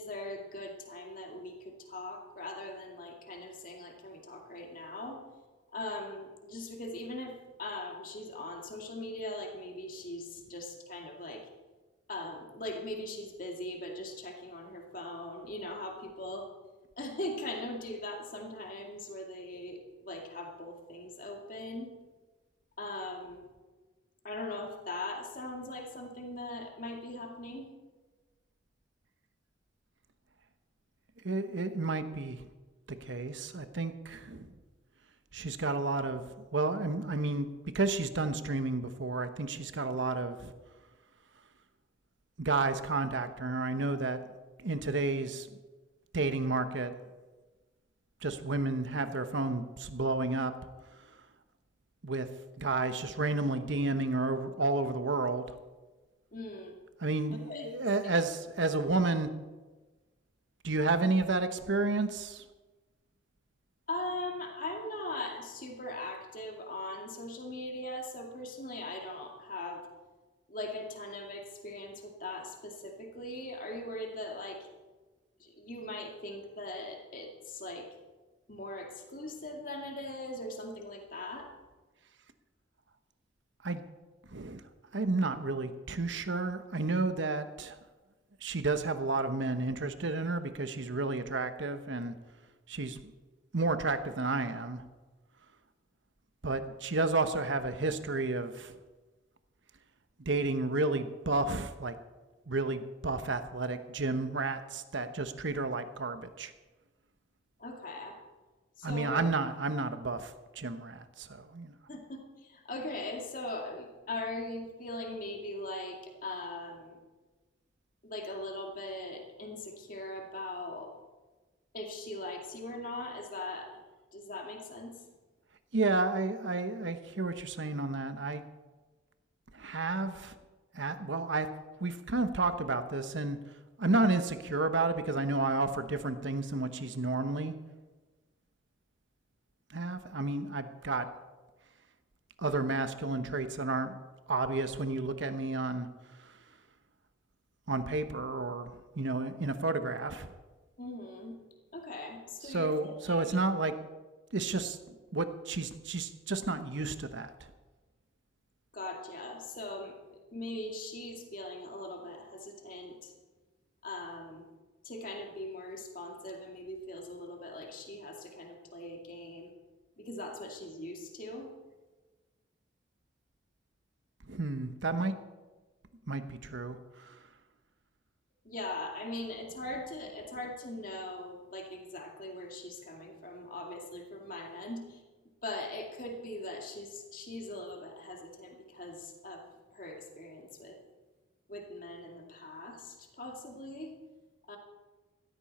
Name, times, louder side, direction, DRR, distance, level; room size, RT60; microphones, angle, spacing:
voice 1, 0.0-5.2 5.7-11.5 12.1-16.5 17.0-19.8 20.0-21.9 22.8-23.4 24.2-27.7 56.3-56.7 57.4-58.1 63.9-69.9 70.5-74.7 75.4-77.9 78.5-81.5 107.6-108.2 108.8-109.3 111.9-117.0 118.0-120.9 121.7-123.7 124.1-124.9 150.8-151.3 151.7-153.4 158.7-163.1 163.8-164.5 164.8-169.5 170.0-171.5 178.4-185.0 185.4-190.8 191.5-193.9 194.5-194.6, left 1 dB, 45° left, 2 dB, 2.3 m, -40 dB
voice 2, 31.2-32.5 32.9-34.5 35.3-36.2 36.5-40.5 42.4-44.2 44.6-45.5 46.1-46.9 48.2-50.5 52.0-52.3 52.6-55.6 57.0-59.3 60.6-62.4 83.6-83.8 84.3-84.6 84.9-87.8 88.4-92.1 92.7-93.1 93.5-94.8 96.4-98.7 100.2-101.9 102.5-106.5 108.8-111.7 125.7-128.4 129.5-130.3 130.7-131.5 131.8-133.4 133.8-137.5 139.7-141.1 142.4-144.0 144.3-145.9 146.2-146.3 147.7-150.3 152.4-153.8 154.3-157.5 174.2-175.1 176.1-177.2, right 3 dB, 75° right, 10 dB, 1.0 m, -31 dB
16.0 x 13.5 x 4.3 m, 1.2 s
head